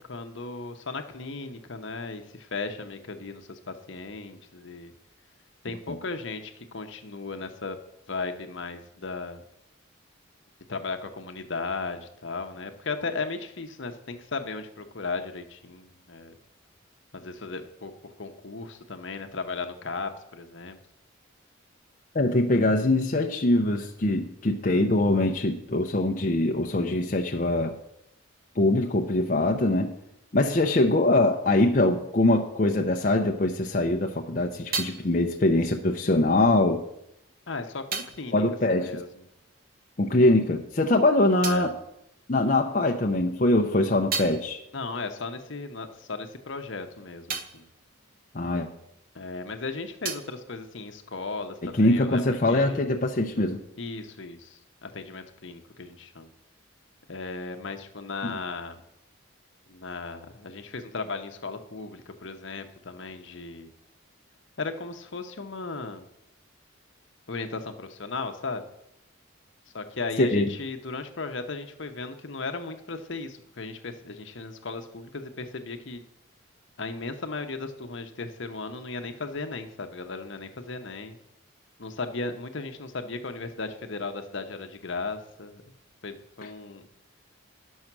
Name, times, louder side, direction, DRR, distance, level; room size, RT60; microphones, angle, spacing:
voice 1, 0.1-4.9 5.6-7.8 8.1-9.4 10.7-16.4 17.1-20.8 30.7-30.9 37.5-39.1 41.4-41.7 44.7-47.7 49.1-53.0 53.8-56.3 57.1-58.8 59.7-63.7 64.6-66.1 67.3-68.7 69.7-76.0 76.8-81.2 81.8-85.6 86.0-86.8, left 3 dB, 65° left, 7 dB, 0.9 m, -36 dB
voice 2, 22.1-27.7 28.6-29.9 30.3-36.8 38.3-38.9 40.0-41.7 42.3-44.6 48.3-48.7 51.6-53.6 58.2-58.3 70.2-70.4, left 2 dB, 40° left, 3 dB, 0.6 m, -23 dB
sound 1, 34.0-39.9 40.2-42.9 43.3-49.3 49.5-51.6, right 5 dB, 45° right, 0.7 m, -40 dB
11.0 x 6.4 x 6.0 m, 0.83 s
head